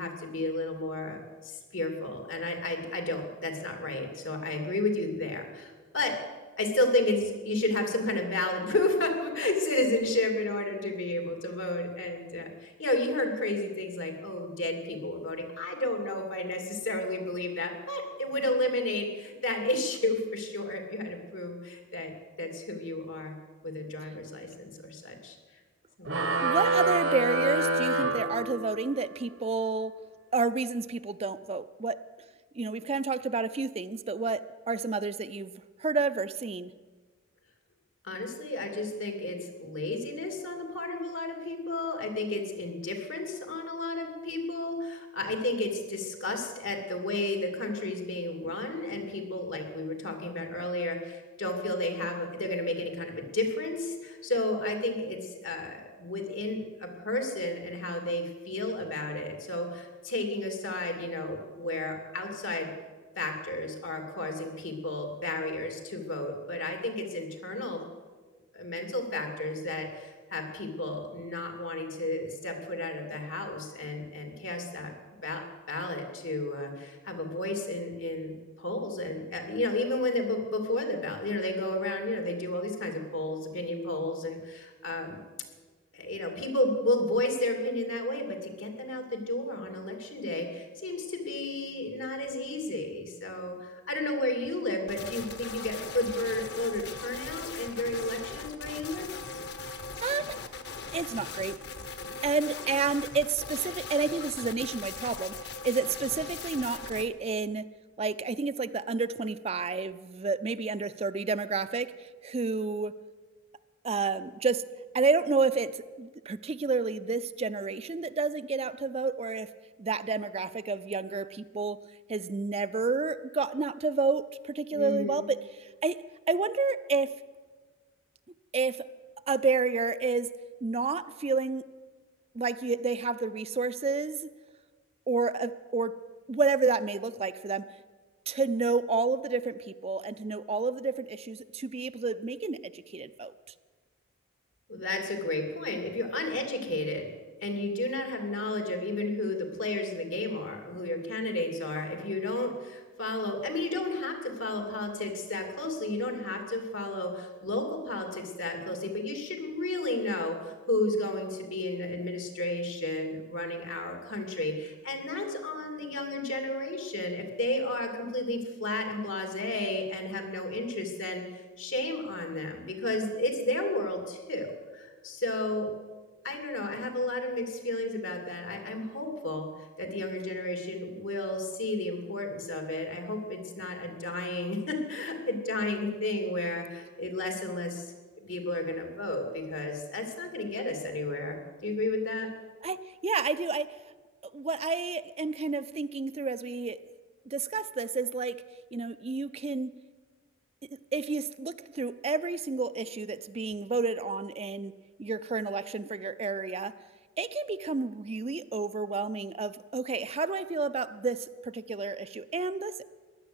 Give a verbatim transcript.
have to be a little more fearful, and I, I, I don't, that's not right, so I agree with you there. But I still think it's, you should have some kind of valid proof of citizenship in order to be able to vote. And, uh, you know, you heard crazy things like, oh, dead people were voting. I don't know if I necessarily believe that, but it would eliminate that issue for sure if you had to prove that that's who you are with a driver's license or such. So, what other barriers do you think there are to voting that people, are reasons people don't vote? What, you know, we've kind of talked about a few things, but what are some others that you've heard of or seen? Honestly, I just think it's laziness on the part of a lot of people. I think it's indifference on a lot of people. I think it's disgust at the way the country is being run, and people, like we were talking about earlier, don't feel they have, they're going to make any kind of a difference. So I think it's uh, within a person and how they feel about it. So taking aside, you know, where outside factors are causing people barriers to vote, but I think it's internal mental factors that have people not wanting to step foot out of the house and, and cast that ba ballot to uh, have a voice in, in polls. And, uh, you know, even when they're before the ballot, you know, they go around, you know, they do all these kinds of polls, opinion polls, and, um, you know, people will voice their opinion that way, but to get them out the door on election day seems to be not as easy. So I don't know where you live, but do you think you get good voter turnout in during elections where you live? Um, it's not great. And and it's specific, and I think this is a nationwide problem, is it's specifically not great in, like, I think it's like the under twenty-five, maybe under thirty demographic who um, just, and I don't know if it's particularly this generation that doesn't get out to vote, or if that demographic of younger people has never gotten out to vote particularly mm. well. But I, I wonder if, if a barrier is not feeling like you, they have the resources or, or whatever that may look like for them to know all of the different people and to know all of the different issues to be able to make an educated vote. Well, that's a great point. If you're uneducated and you do not have knowledge of even who the players in the game are, who your candidates are, if you don't follow, I mean, you don't have to follow politics that closely. You don't have to follow local politics that closely, but you should really know who's going to be in the administration running our country. And that's on the younger generation. If they are completely flat and blasé and have no interest, then shame on them, because it's their world too. So I don't know, I have a lot of mixed feelings about that. I, I'm hopeful that the younger generation will see the importance of it. I hope it's not a dying, a dying thing where it less and less people are gonna vote, because that's not gonna get us anywhere. Do you agree with that? I, yeah, I do. I, what I am kind of thinking through as we discuss this is, like, you know, you can, if you look through every single issue that's being voted on in your current election for your area, it can become really overwhelming of, okay, how do I feel about this particular issue and this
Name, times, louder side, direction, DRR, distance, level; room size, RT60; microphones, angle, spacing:
voice 1, 0.0-6.2 6.6-22.1 22.4-23.3 23.6-25.4 26.0-26.1 38.0-62.7 63.2-67.8 68.5-85.2 85.9-99.1 124.7-125.2 144.7-147.1 147.4-174.5 174.7-175.7 176.2-179.5 179.8-187.8 188.2-192.3, left 2 dB, 85° left, 5 dB, 2.7 m, -32 dB
sound 1, 26.1-29.0, right 2 dB, 80° right, 1.4 m, -27 dB
voice 2, 26.4-29.9 30.3-32.0 32.6-34.4 34.7-35.5 35.8-36.7 100.0-100.4 100.9-101.5 102.2-107.6 108.0-112.9 113.8-114.6 114.9-119.5 119.8-121.8 122.1-126.0 126.3-127.1 128.5-128.8 129.3-130.3 130.6-131.6 132.3-134.3 135.1-135.9 136.3-137.6 138.3-143.3 192.6-192.8 193.0-193.7 194.3-196.8 197.3-198.4 198.7-199.7 200.9-204.7 205.0-206.7 207.2-212.8, right 4 dB, 30° right, 13 dB, 0.4 m, -30 dB
sound 2, 94.9-107.0, left 4 dB, 55° left, 1.1 m, -40 dB
16.0 x 11.5 x 8.0 m, 1.4 s
head